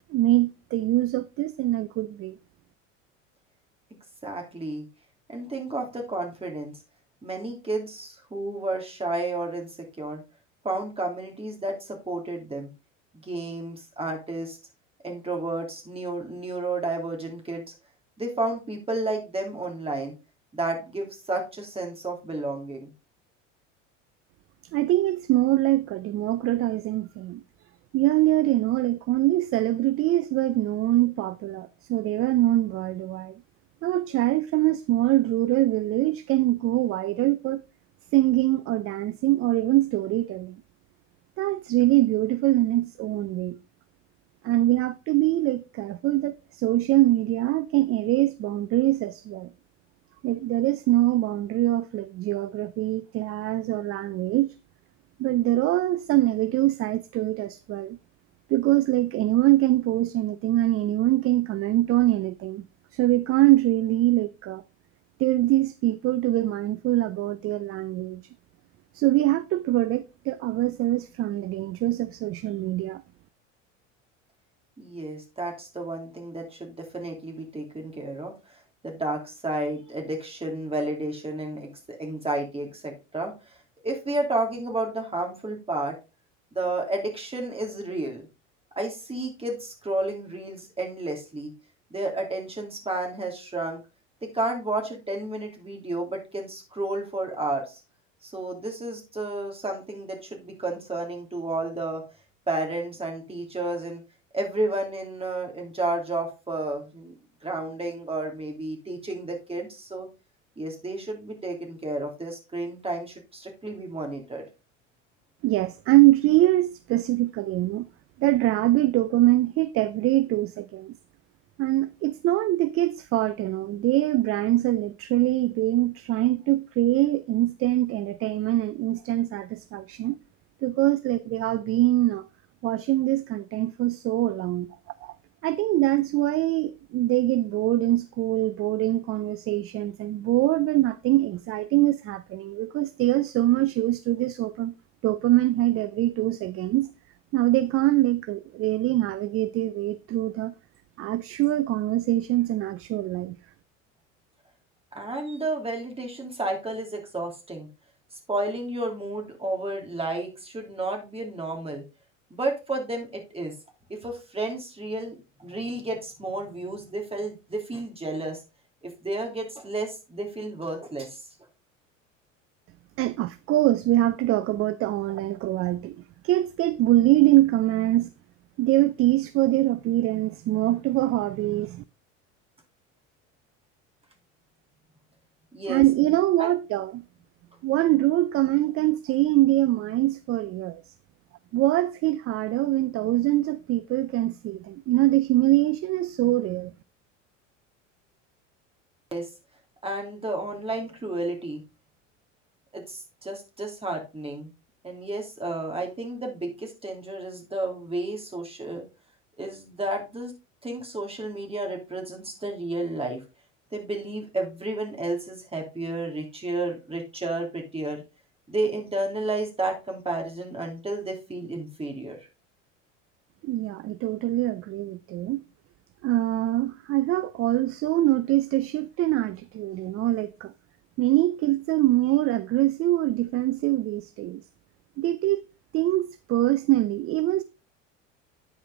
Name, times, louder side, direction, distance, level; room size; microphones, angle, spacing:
voice 1, 0.1-2.4 24.7-27.4 27.9-33.4 33.8-37.6 38.1-40.6 41.4-43.6 44.4-49.5 50.2-54.5 55.2-58.0 58.5-62.7 62.9-64.6 65.2-68.3 68.9-73.0 115.4-117.9 118.2-120.9 121.6-130.2 130.6-132.2 132.6-134.7 135.0-135.1 135.4-144.7 145.0-146.9 147.3-150.5 151.0-153.4 173.0-176.0 176.2-178.1 178.6-181.8 185.7-187.0 187.6-190.8 191.5-196.7 223.4-225.4 226.0-230.5 231.0-234.4 235.0-235.4 235.7-237.4, right 16 dB, 35° right, 0.5 m, -23 dB
voice 2, 4.2-4.9 5.3-6.8 7.2-10.2 10.6-12.7 13.2-14.6 15.0-17.7 18.2-20.2 20.5-22.9 74.8-78.3 78.8-83.3 83.8-86.0 86.5-88.3 88.8-91.5 91.9-93.8 94.2-97.8 98.2-102.0 102.5-104.0 104.3-107.2 107.4-110.1 110.6-114.4 154.9-157.7 158.3-161.8 162.3-163.5 163.9-168.4 168.8-171.2 185.5-185.8 186.4-186.5 199.1-199.3 199.8-201.6 202.7-204.5 204.8-208.9 209.4-210.3 210.6-213.2 213.7-218.0 218.5-222.2, right 2 dB, 15° right, 3.1 m, -31 dB
9.9 x 5.0 x 3.8 m
hypercardioid pair, 85°, 38 cm